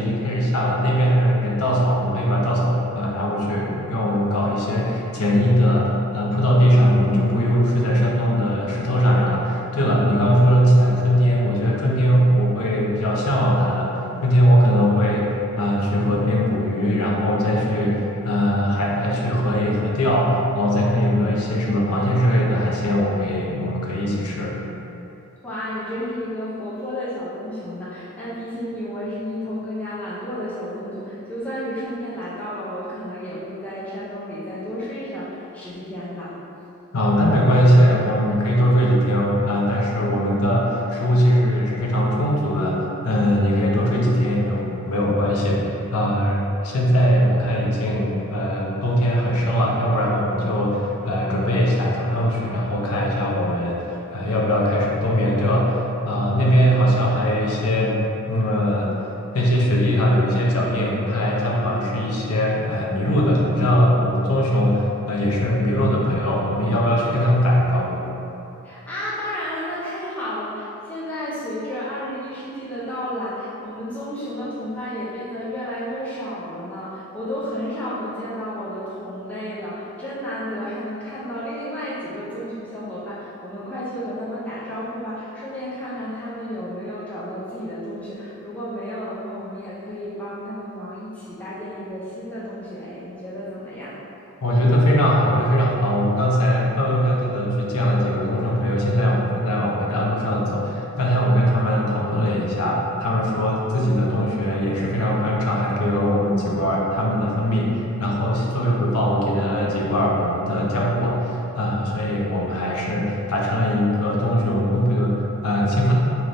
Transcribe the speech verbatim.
可以下那边的人的稻草，我们可以把稻草呃拿回去，用搞一些简易的呃铺到地上，我们就不用睡在山洞的石头上面了。对了，你刚刚说了期待春天，我觉得春天我会比较向往它的。春天我可能会呃去河边捕鱼，然后再去呃海还去河里河钓，然后再看有没有一些什么螃蟹之类的海鲜，我可以我们可以一起吃。哇，你真是一个活泼的小棕熊呢。但比起你，我是一头更加懒惰的小棕熊。就算是春天来到了，我可能也会在山洞里再多睡上十几天吧。啊，那没关系，我们可以多睡几天，呃，但是我们的食物其实也是非常充足的，嗯，你可以多睡几天也没有没有关系。呃，现在我看已经呃冬天很深了，要不然我们就呃准备一下走上去，然后看一下我们呃要不要开始冬眠这呃那边好像还有一些嗯呃那些雪地上有一些脚印，还它们好像是一些呃迷路的，你知道棕熊呃也是迷路的朋友，你要不要去跟他们打一招呼？啊，当然了，那太好了！现在随着二十一世纪的到来，我们棕熊的同伴也变得越来越少了呢。我都很少能见到我的同类了，真难得还能看到另外几个棕熊小伙伴。我们快去和他们打招呼吧，顺便看看他们有没有找到自己的洞穴。如果没有的话，我们也可以帮他们忙，一起搭建一个新的洞穴。哎，你觉得怎么样？我觉得非常好，我觉得非常好。我们刚才慢慢腾腾的去见了几个工程朋友，现在我们正在往回家路上走。刚才我跟他们讨论了一下，他们说自己的洞穴也是非常宽敞，还给了我们几罐儿他们的蜂蜜，然后作为回报，我给他了几罐儿我们的浆果。呃，所以我们还是达成了一个棕熊公布呃兴奋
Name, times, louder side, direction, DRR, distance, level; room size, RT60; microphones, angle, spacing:
voice 1, 0.0-13.9 14.2-15.3 15.6-18.0 18.2-24.6 36.9-53.8 54.1-55.8 56.0-58.9 59.3-68.0 94.4-115.9, equal, 85° left, -2 dB, 0.6 m, -20 dB
voice 2, 25.4-36.3 68.6-94.0, equal, 5° left, -10 dB, 0.5 m, -32 dB
3.3 x 2.9 x 2.6 m, 2.9 s
head